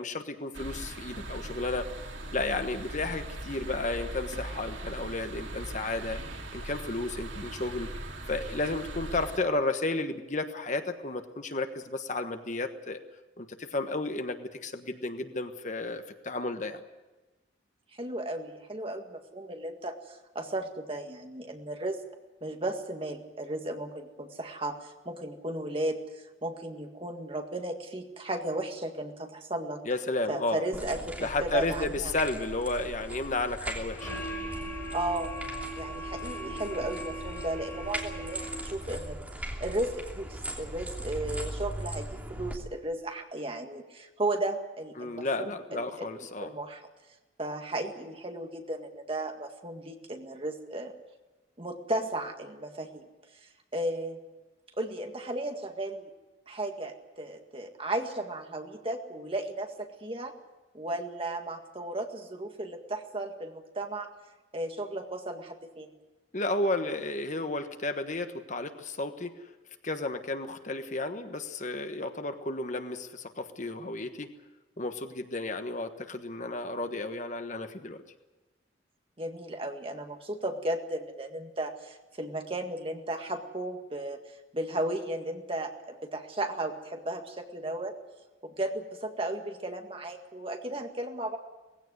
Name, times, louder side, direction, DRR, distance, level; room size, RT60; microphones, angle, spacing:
voice 1, 0.0-1.9 2.3-6.2 6.5-7.9 8.3-13.0 13.4-16.8 29.8-30.6 31.2-34.3 45.0-46.5 66.3-69.4 69.8-74.3 74.8-78.0, left 2 dB, 40° left, 7 dB, 1.3 m, -32 dB
train leaving varde, 0.5-9.4, right 1 dB, 85° right, 2.5 m, -40 dB
voice 2, 18.0-22.0 22.4-26.0 26.4-29.8 30.3-32.1 34.9-35.4 35.8-39.2 39.6-46.8 47.4-50.9 51.6-53.0 53.7-54.2 54.8-56.1 56.5-60.3 60.7-64.1 64.5-65.9 79.2-84.2 84.5-88.0 88.4-91.4, right 1 dB, 30° right, 4 dB, 1.9 m, -35 dB
sound 1, 30.7-42.6, right 1 dB, 10° right, 3.0 m, -39 dB
sound 2, 34.0-38.8, right 1 dB, 15° left, 6.4 m, -39 dB
19.5 x 16.5 x 9.6 m, 1.1 s
head